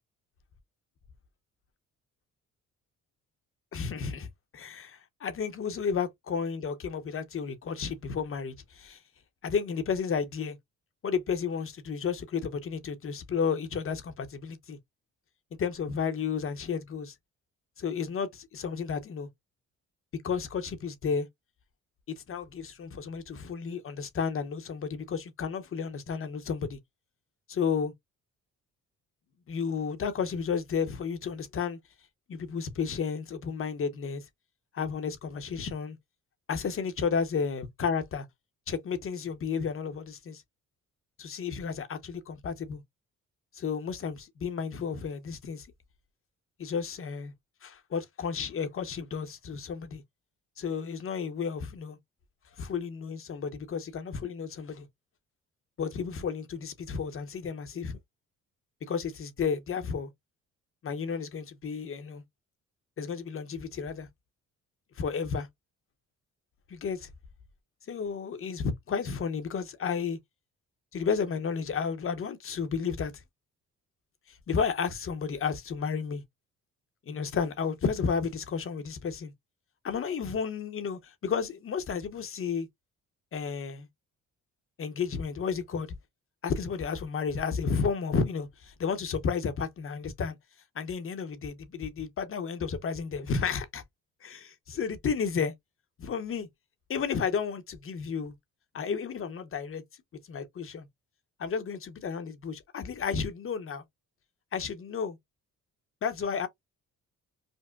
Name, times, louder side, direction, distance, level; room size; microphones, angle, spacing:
voice 1, 3.7-4.3 4.5-9.0 9.4-10.6 11.0-14.8 15.6-17.1 17.8-19.3 20.2-21.3 22.1-26.8 27.5-27.9 29.5-31.8 32.3-34.2 34.7-36.0 36.5-38.3 38.7-40.4 41.2-42.8 43.5-45.7 46.6-47.3 47.6-50.0 50.6-52.0 52.6-54.9 55.8-58.0 58.8-60.1 60.8-62.2 63.0-64.1 65.0-65.5 66.7-67.1 67.9-70.2 70.9-73.1 74.3-76.2 77.1-79.3 79.8-82.7 83.3-83.9 84.8-85.9 86.4-90.4 90.7-93.8 94.2-95.5 96.0-96.5 96.9-98.3 98.7-99.8 100.3-100.9 101.4-103.8 104.5-105.2 106.0-106.5, left 6 dB, 45° left, 0.8 m, -32 dB
5.2 x 2.1 x 2.3 m
cardioid pair, 90°, 30 cm